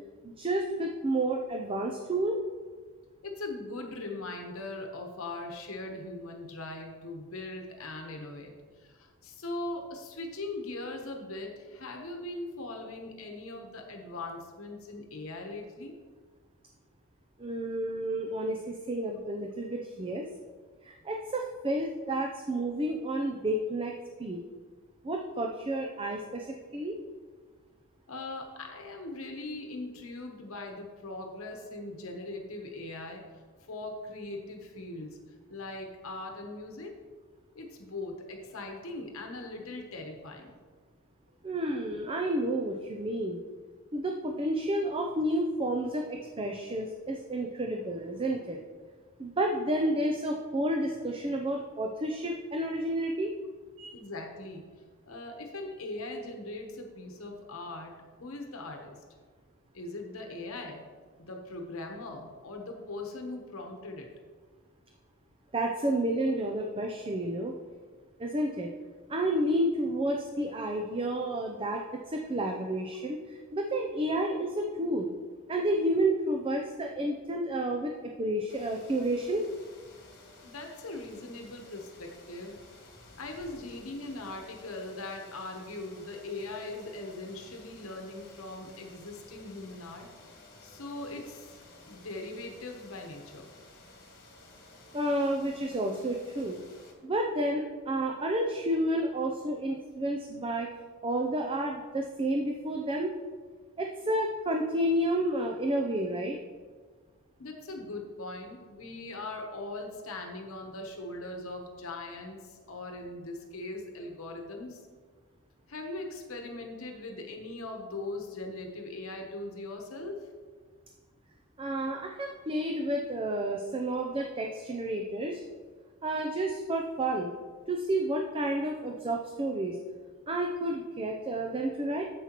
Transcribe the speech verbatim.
just with more advanced tool. It's a good reminder of our shared human drive to build and innovate. So, switching gears a bit, have you been following any of the advancements in A I lately? Mm, honestly, saying a little bit yes. It's a field that's moving on breakneck speed. What caught your eye specifically? Uh, I am really intrigued by the progress in generative A I for creative fields like art and music. It's both exciting and a little terrifying. Hmm, I know what you mean. The potential of new forms of expressions is incredible, isn't it? But then there's a whole discussion about authorship and originality. Exactly. Uh, if an A I generates a piece of art, who is the artist? Is it the A I, the programmer, or the person who prompted it? That's a million dollar question, you know, isn't it? I lean towards the idea that it's a collaboration, but the A I is a tool, and the human provides the intent uh, with accuracy- uh, curation. That's a reasonable perspective. I was reading an article that argued the A I is essentially learning from existing human art, so it's derivative by nature. Uh, which is also true. But then, uh, aren't humans also influenced by all the art the same before them? It's a continuum uh, in a way, right? That's a good point. We are all standing on the shoulders of giants, or in this case, algorithms. Have you experimented with any of those generative A I tools yourself? Uh, I have played with uh, some of the text generators uh, just for fun to see what kind of absorb stories I could get uh, them to write.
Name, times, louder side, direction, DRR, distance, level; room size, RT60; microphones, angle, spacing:
voice 1, 0.2-2.4 17.4-20.3 20.8-23.9 24.2-24.4 25.0-26.9 41.4-43.4 43.9-48.6 49.2-53.3 53.8-53.9 65.5-67.5 68.2-68.7 69.1-75.1 75.5-77.9 78.2-79.5 94.9-96.6 97.0-100.7 101.0-103.1 103.8-106.4 121.6-125.4 126.0-127.3 127.7-129.8 130.3-132.1, right 1 dB, 25° right, 2 dB, 0.5 m, -30 dB
voice 2, 3.2-15.9 28.1-33.2 33.7-35.2 35.5-36.9 37.5-40.5 53.9-54.7 55.1-57.9 58.2-59.0 59.7-60.8 61.2-64.1 80.4-82.6 83.2-90.1 90.6-93.5 107.4-114.8 115.7-120.1, left 2 dB, 65° left, 3 dB, 1.0 m, -40 dB
sound 1, 78.5-96.9, left 2 dB, 45° left, 1.6 m, -54 dB
9.7 x 7.3 x 3.0 m, 1.5 s
head